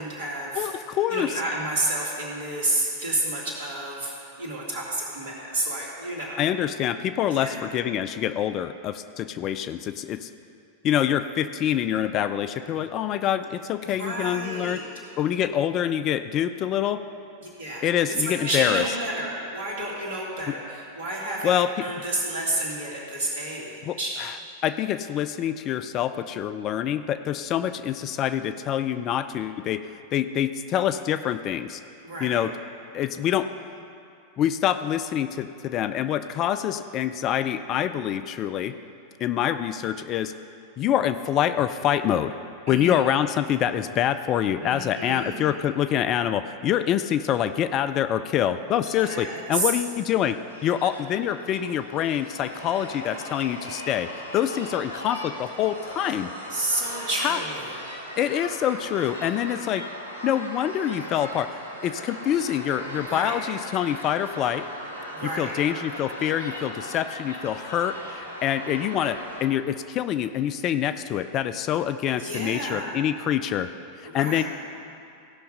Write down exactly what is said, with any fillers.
couldn't have, Well, of you know, course. gotten myself in this this much of, you know, a toxic mess. Like, you know, I understand. People are less yeah. forgiving as you get older of situations. It's it's you know, you're fifteen and you're in a bad relationship. You're like, "Oh my god, it's okay. You're young. You learn." Right. But when you get older and you get duped a little, Yeah. it is It's you like get you should know embarrassed. better. Why don't you know better? Why haven't Well, I pe- learned this lesson yet at this well, age? I think it's listening to yourself, what you're learning. But there's so much in society to tell you not to. They they they tell us different things. You know, Right. it's we don't we stop listening to, to them. And what causes anxiety, I believe truly, in my research, is you are in flight or fight mode. When you are around something that is bad for you, as a an, if you're co- looking at an animal, your instincts are like get out of there or kill. No, seriously. And what are you Yes. doing? You're all, then you're feeding your brain psychology that's telling you to stay. Those things are in conflict the whole time. So How? true. It is so true. And then it's like, no wonder you fell apart. It's confusing. Your your biology is telling you fight or flight. You feel Right. danger, you feel fear, you feel deception, you feel hurt, and, and you want to, and you're it's killing you, and you stay next to it. That is so against the nature of Yeah. any creature. And then Right.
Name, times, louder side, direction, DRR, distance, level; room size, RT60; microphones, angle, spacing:
voice 1, 0.0-0.7 1.1-6.4 7.3-7.7 13.8-14.9 17.4-24.2 32.0-32.4 42.7-43.0 44.6-45.4 48.8-49.7 56.5-57.8 63.0-63.4 65.1-65.6 72.2-73.0 74.0-74.4, right 1 dB, 55° right, -3 dB, 2.7 m, -30 dB
voice 2, 0.5-1.3 6.4-10.3 10.8-14.8 15.2-17.0 17.8-18.8 20.5-20.6 21.4-21.7 23.9-24.3 24.6-29.9 30.1-31.8 32.2-32.5 32.9-33.5 34.4-38.8 39.2-40.3 40.8-42.4 42.7-50.4 50.6-54.1 54.3-56.3 57.2-57.4 58.2-59.9 60.2-61.5 61.8-64.7 65.4-73.7 74.0-74.4, left 10 dB, 35° left, 11 dB, 0.4 m, -26 dB
sound 1, 50.5-69.4, equal, 80° right, 1.4 m, -38 dB
16.5 x 5.7 x 5.4 m, 2.5 s
figure-of-eight pair, 90°, 0 cm